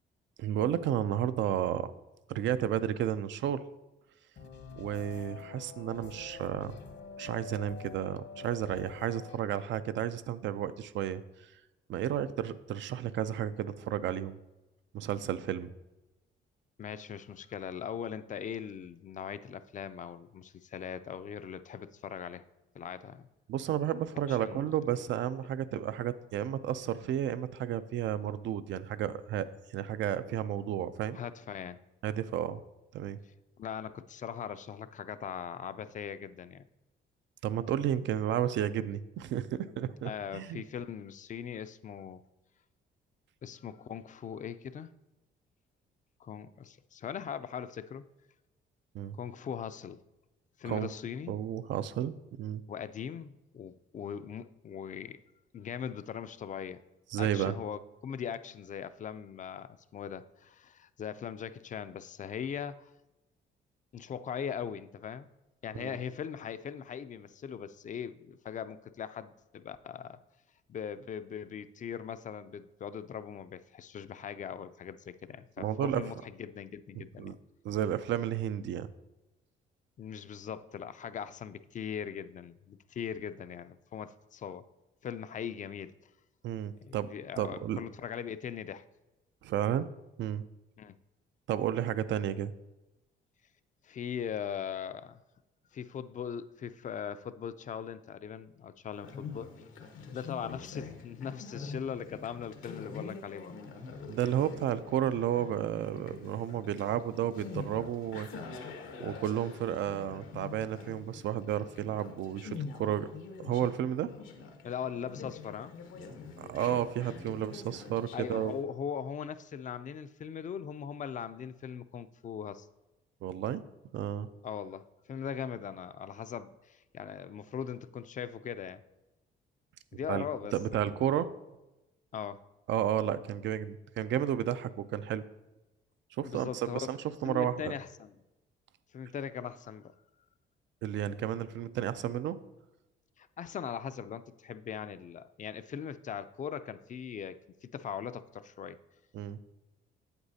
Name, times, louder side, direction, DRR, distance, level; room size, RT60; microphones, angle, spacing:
voice 1, 0.4-1.9 2.3-3.6 4.8-6.8 7.2-11.2 11.9-14.4 14.9-15.7 23.5-31.2 32.0-32.6 32.9-33.2 37.4-40.6 48.9-49.2 50.6-50.9 51.3-52.6 57.1-57.5 65.7-66.0 75.6-76.0 77.0-77.3 77.6-78.9 86.4-87.8 89.4-89.9 90.2-90.5 91.5-92.5 104.1-108.3 109.0-113.1 113.4-114.1 116.4-118.6 123.2-123.6 123.9-124.3 130.1-130.2 130.5-131.3 132.7-135.2 136.2-137.7 140.8-142.4 149.1-149.4, right 10 dB, 70° right, 14 dB, 0.4 m, -32 dB
sound 1, 4.4-9.4, left 5 dB, 60° left, 0.8 m, -46 dB
voice 2, 16.8-22.5 22.7-23.3 24.3-24.7 31.1-31.8 33.6-36.6 40.0-42.2 43.4-44.9 46.2-48.0 49.1-50.0 50.6-51.4 52.7-55.2 55.5-56.8 57.2-62.9 63.9-65.3 65.6-70.2 70.7-77.4 80.0-84.7 85.0-85.9 86.9-88.8 90.8-91.0 93.8-95.2 95.7-99.7 100.1-103.5 114.6-115.7 118.1-122.7 124.4-128.8 129.9-130.8 132.1-132.4 136.3-136.9 137.2-138.2 138.9-139.9 143.2-148.8, left 8 dB, 40° left, 13 dB, 0.4 m, -40 dB
Conversation, 98.9-118.6, left 5 dB, 85° left, 1.0 m, -45 dB
8.0 x 7.9 x 2.7 m, 1.0 s
cardioid pair, 90°, 20 cm